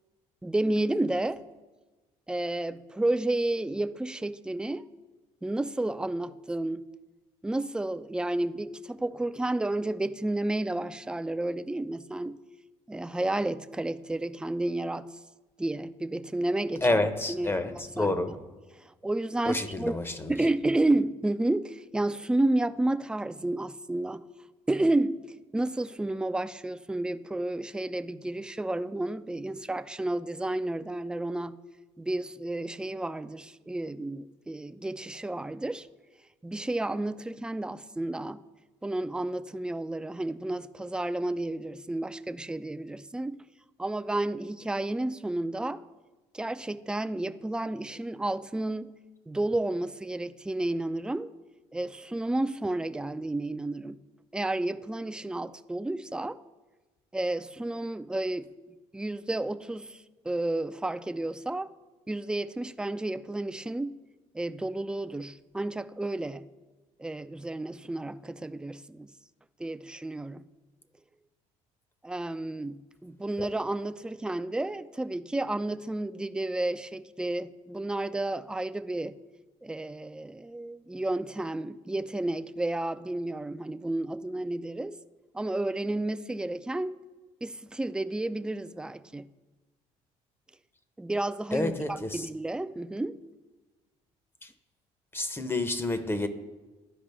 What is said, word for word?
demeyelim de, eee, projeyi yapış şeklini nasıl anlattığın, nasıl yani bir kitap okurken de önce betimlemeyle başlarlar, öyle değil mi? Sen, eee, hayal et karakteri, kendin yarat diye bir betimleme geçer Evet, seni birkaç evet, sayfa. doğru. O yüzden O şekilde sunum başlanır. Hı hı. Yani sunum yapma tarzın aslında. Nasıl sunuma başlıyorsun? Bir pro şeyle bir girişi var onun. Bir instructional designer derler ona. Bir e, şeyi vardır. e, e, Geçişi vardır. Bir şeyi anlatırken de aslında bunun anlatım yolları, hani buna pazarlama diyebilirsin, başka bir şey diyebilirsin. Ama ben hikayenin sonunda gerçekten yapılan işin altının dolu olması gerektiğine inanırım. E, sunumun sonra geldiğine inanırım. Eğer yapılan işin altı doluysa e, sunum e, yüzde otuz e, fark ediyorsa yüzde yetmiş bence yapılan işin e, doluluğudur. Ancak öyle e, üzerine sunarak katabilirsiniz diye düşünüyorum. Bunları anlatırken de tabii ki anlatım dili ve şekli, bunlar da ayrı bir e, yöntem, yetenek veya bilmiyorum hani bunun adına ne deriz. Ama öğrenilmesi gereken bir stil de diyebiliriz belki. Biraz daha Evet, evet, yumuşak bir yes. dille. Hı hı. Stil değiştirmek de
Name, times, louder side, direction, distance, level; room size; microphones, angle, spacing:
voice 1, 0.4-1.4 2.3-4.9 5.4-6.9 7.4-12.4 12.9-15.1 15.6-17.0 17.3-17.5 18.0-18.1 18.8-20.0 20.3-24.2 24.7-25.2 25.5-31.6 32.0-35.9 36.4-38.4 38.8-43.4 43.8-45.8 46.3-49.0 49.3-51.3 51.7-54.0 54.3-56.4 57.1-58.5 58.9-60.0 60.3-61.7 62.1-64.0 64.3-66.5 67.0-69.1 69.6-70.4 72.0-79.2 79.6-85.0 85.3-87.0 87.4-89.3 91.0-93.2, right 2 dB, 5° right, 0.3 m, -31 dB
voice 2, 16.8-18.3 19.5-20.3 73.4-73.5 91.5-92.3 95.1-96.3, left 2 dB, 15° left, 0.7 m, -29 dB
12.5 x 5.0 x 3.4 m
supercardioid pair, 85°, 14 cm